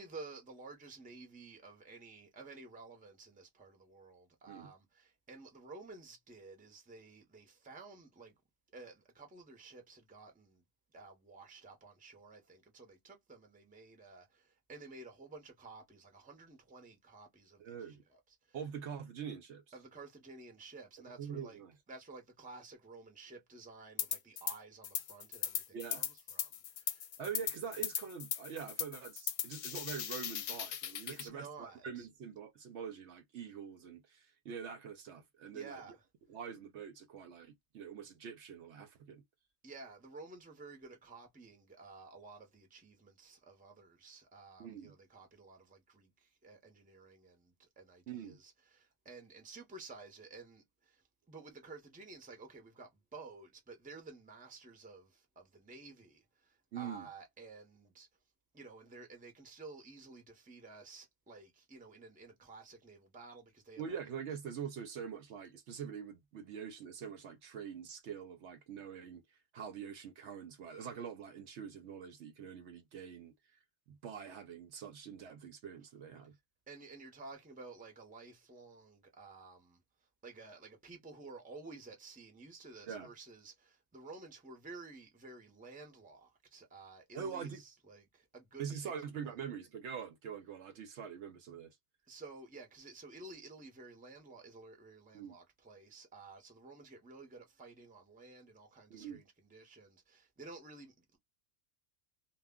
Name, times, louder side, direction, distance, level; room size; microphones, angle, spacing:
voice 1, 0.0-8.3 8.7-10.6 10.9-18.6 19.7-21.6 21.9-27.1 31.1-32.1 35.5-36.0 39.6-58.1 58.5-64.0 76.7-79.8 80.2-88.9 89.2-89.3 92.1-101.2, right 3 dB, 10° right, 0.5 m, -53 dB
voice 2, 17.6-18.0 18.5-19.6 21.2-21.7 25.7-26.0 27.2-35.8 36.3-39.2 44.6-44.9 48.1-48.4 56.7-57.1 63.8-73.6 73.9-76.4 82.9-83.1 87.1-87.6 88.6-91.8 95.1-95.4 98.9-99.2, right 7 dB, 70° right, 0.8 m, -44 dB
sound 1, 24.0-24.6 24.8-31.3, left 10 dB, 80° left, 1.0 m, -38 dB
2.2 x 2.2 x 3.5 m
omnidirectional pair, 1.3 m